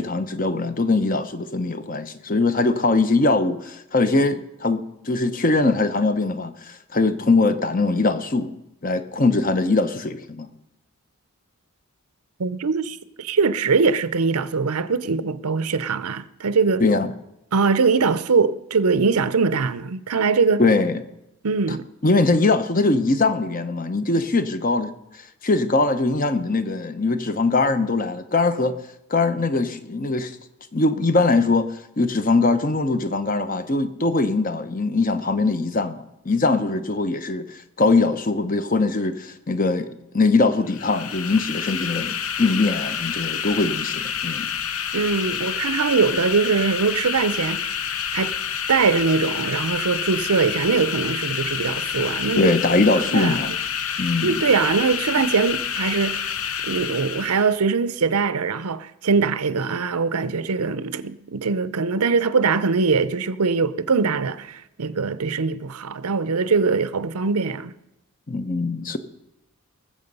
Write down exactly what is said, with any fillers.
糖指标紊乱都跟胰岛素的分泌有关系，所以说他就靠一些药物，他有些他就是确认了他是糖尿病的话，他就通过打那种胰岛素来控制他的胰岛素水平嘛。嗯，就是血血脂也是跟胰岛素有关，还不仅包括血糖啊，它这个对呀、啊，这个胰岛素这个影响这么大呢？看来这个对，嗯，因为它胰岛素它就胰脏里面的嘛，你这个血脂高了，血脂高了就影响你的那个，你说脂肪肝儿都来了，肝儿和肝儿那个那个又一般来说有脂肪肝、中重度脂肪肝的话，就都会引导影影响旁边的胰脏，胰脏就是最后也是高胰岛素会被或者是那个那胰岛素抵抗，就引起了身体的病变啊什么之类的都会引起的，嗯。嗯，我看他们有的就是有时候吃饭前还带着那种，然后说注射一下，那个可能是不是就是胰岛素啊？那对，打胰岛素嘛。嗯，对呀、啊，那吃饭前还是嗯，我还要随身携带着，然后先打一个啊，我感觉这个这个可能，但是他不打，可能也就是会有更大的那个对身体不好，但我觉得这个好不方便呀、啊。嗯嗯，是。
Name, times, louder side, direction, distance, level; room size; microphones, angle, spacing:
voice 1, 0.0-8.5 8.8-10.5 16.8-17.1 20.6-21.0 22.0-24.9 25.4-28.7 29.1-30.3 30.7-39.9 40.1-44.5 52.4-53.5 54.0-54.3 68.3-69.0, left 3 dB, 35° left, 0.8 m, -21 dB
voice 2, 12.4-16.8 17.5-20.6 21.4-21.9 44.9-47.8 48.1-48.3 48.7-52.5 52.8-53.6 53.9-56.3 56.6-67.7, right 4 dB, 85° right, 0.7 m, -22 dB
sound 1, 40.7-57.5, left 8 dB, 75° left, 0.8 m, -28 dB
20.0 x 7.6 x 5.4 m
head